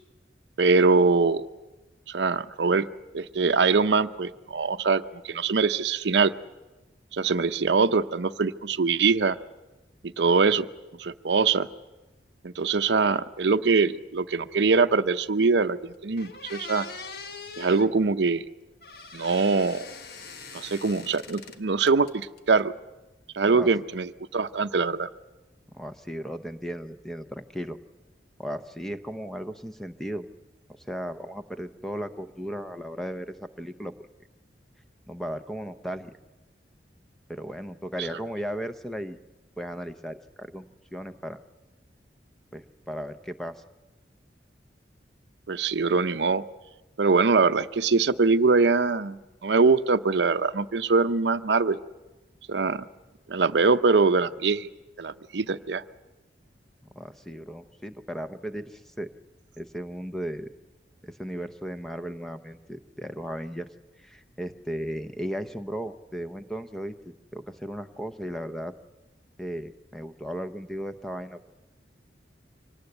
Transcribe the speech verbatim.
pero, o sea, Robert, este, Iron Man, pues, no, o sea, como que no se merece ese final. O sea, se merecía otro, estando feliz con su hija y todo eso, con su esposa. Entonces, o sea, él lo que, lo que no quería era perder su vida, la que ya tenía. Entonces, o sea, es algo como que no, no sé cómo, o sea, no, no sé cómo explicarlo. O sea, es algo que, que me disgusta bastante, la verdad. O así, bro, te entiendo, te entiendo, tranquilo. O así es como algo sin sentido. O sea, vamos a perder toda la cordura a la hora de ver esa película porque nos va a dar como nostalgia. Pero bueno, tocaría como ya vérsela y pues analizar y sacar conclusiones para, pues, para ver qué pasa. Pues sí, bro, ni modo. Pero bueno, la verdad es que si esa película ya no me gusta, pues la verdad no pienso ver más Marvel. O sea, me las veo, pero de las viejas, de las viejitas ya. Así, bro. Sí, tocará repetir ese, ese mundo de ese universo de Marvel nuevamente, de los Avengers. Este, hey Jason, bro, te dejo entonces, oíste, tengo que hacer unas cosas y la verdad eh, me gustó hablar contigo de esta vaina.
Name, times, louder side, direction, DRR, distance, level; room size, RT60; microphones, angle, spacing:
voice 1, 0.6-1.4 2.1-2.9 3.1-6.3 7.1-9.4 10.0-10.7 11.0-11.7 12.4-16.9 17.6-18.4 19.1-19.9 20.5-22.7 23.3-25.1 45.5-46.4 47.0-51.8 52.5-52.8 53.3-54.7 55.0-55.8, right 4 dB, 75° right, 12 dB, 0.7 m, -23 dB
sound 1, 15.7-15.8 16.2-17.9 18.8-21.6 21.9-22.6, left 4 dB, 60° left, 1.4 m, -42 dB
voice 2, 25.7-27.8 28.4-30.3 30.9-33.9 35.1-36.2 37.3-39.2 39.6-40.6 40.9-41.4 42.5-43.6 57.0-59.1 59.6-60.5 61.0-63.7 64.0-68.7 69.4-71.4, equal, ahead, 9 dB, 0.8 m, -36 dB
24.5 x 18.5 x 8.0 m, 1.1 s
head